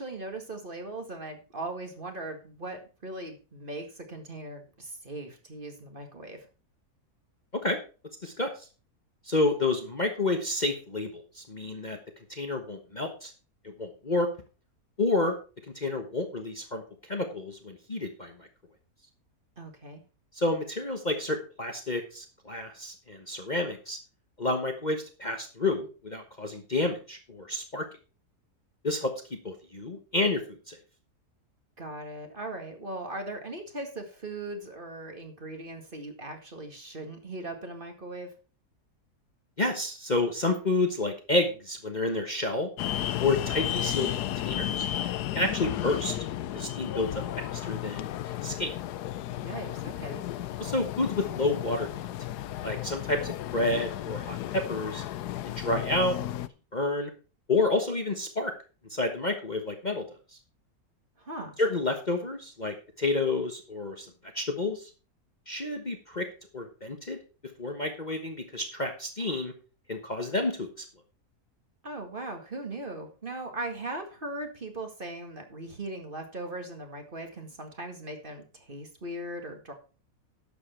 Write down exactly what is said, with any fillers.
actually notice those labels, and I always wondered what really makes a container safe to use in the microwave. Okay, let's discuss. So, those microwave safe labels mean that the container won't melt, it won't warp, or the container won't release harmful chemicals when heated by microwaves. Okay. So, materials like certain plastics, glass, and ceramics allow microwaves to pass through without causing damage or sparking. This helps keep both you and your food safe. Got it. All right. Well, are there any types of foods or ingredients that you actually shouldn't heat up in a microwave? Yes, so some foods like eggs, when they're in their shell or tightly sealed containers, can actually burst if steam builds up faster than it can escape. Yikes. Okay. Also, foods with low water heat, like some types of bread or hot peppers, can dry out, burn, or also even spark inside the microwave like metal does. Huh. Certain leftovers, like potatoes or some vegetables, should be pricked or vented before microwaving because trapped steam can cause them to explode. Oh, wow. Who knew? Now, I have heard people saying that reheating leftovers in the microwave can sometimes make them taste weird or dry.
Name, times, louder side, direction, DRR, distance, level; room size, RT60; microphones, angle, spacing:
voice 1, 0.0-6.5 19.6-20.0 31.8-38.3 49.4-50.2 61.2-61.6 71.8-79.7, right 2 dB, 35° right, 4 dB, 2.1 m, -39 dB
voice 2, 9.3-11.1 11.4-12.0 12.3-13.3 13.8-14.3 15.0-15.3 15.7-16.8 17.1-18.5 20.3-24.0 24.4-27.9 28.8-30.8 39.6-42.7 43.2-44.1 44.4-44.9 45.3-46.1 46.5-47.2 47.5-48.0 48.4-48.7 50.6-52.1 52.6-55.0 55.6-56.2 56.7-57.1 57.5-58.5 58.9-60.0 61.6-64.1 64.3-64.9 65.5-66.3 66.5-67.2 67.6-69.5 69.9-70.8, left 2 dB, 30° left, 4 dB, 1.3 m, -29 dB
sound 1, 42.8-56.5, left 12 dB, 85° left, 1.2 m, -33 dB
11.5 x 7.7 x 4.4 m, 0.34 s
omnidirectional pair, 1.7 m